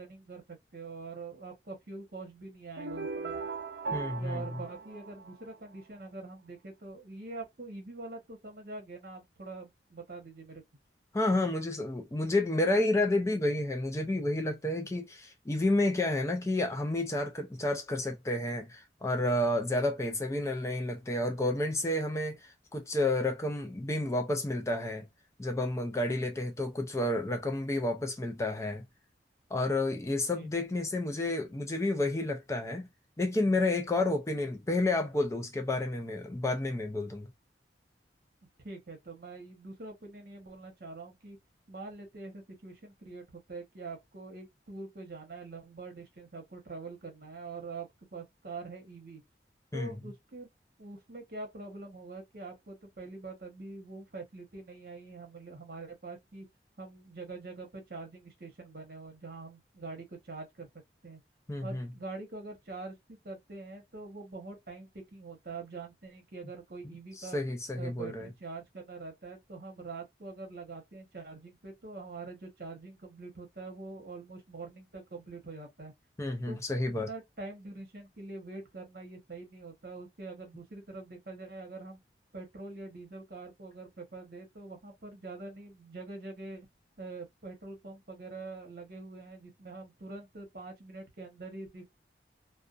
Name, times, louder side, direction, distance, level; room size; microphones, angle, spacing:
voice 1, 0.0-3.5 4.1-10.6 30.1-30.5 38.6-41.4 41.7-49.2 49.7-50.5 50.8-56.5 56.8-60.7 61.0-61.2 61.6-67.4 67.7-75.9 76.4-76.6 77.0-82.0 82.3-86.7 87.0-91.9, right 3 dB, 55° right, 1.0 m, -44 dB
sound 1, 2.8-5.8, right 4 dB, 75° right, 0.5 m, -38 dB
voice 2, 3.9-4.6 11.1-25.1 25.4-28.8 29.5-32.9 33.2-37.3 49.7-49.9 61.5-61.9 66.8-68.3 76.2-77.1, left 2 dB, 15° left, 0.4 m, -30 dB
2.4 x 2.3 x 2.3 m
head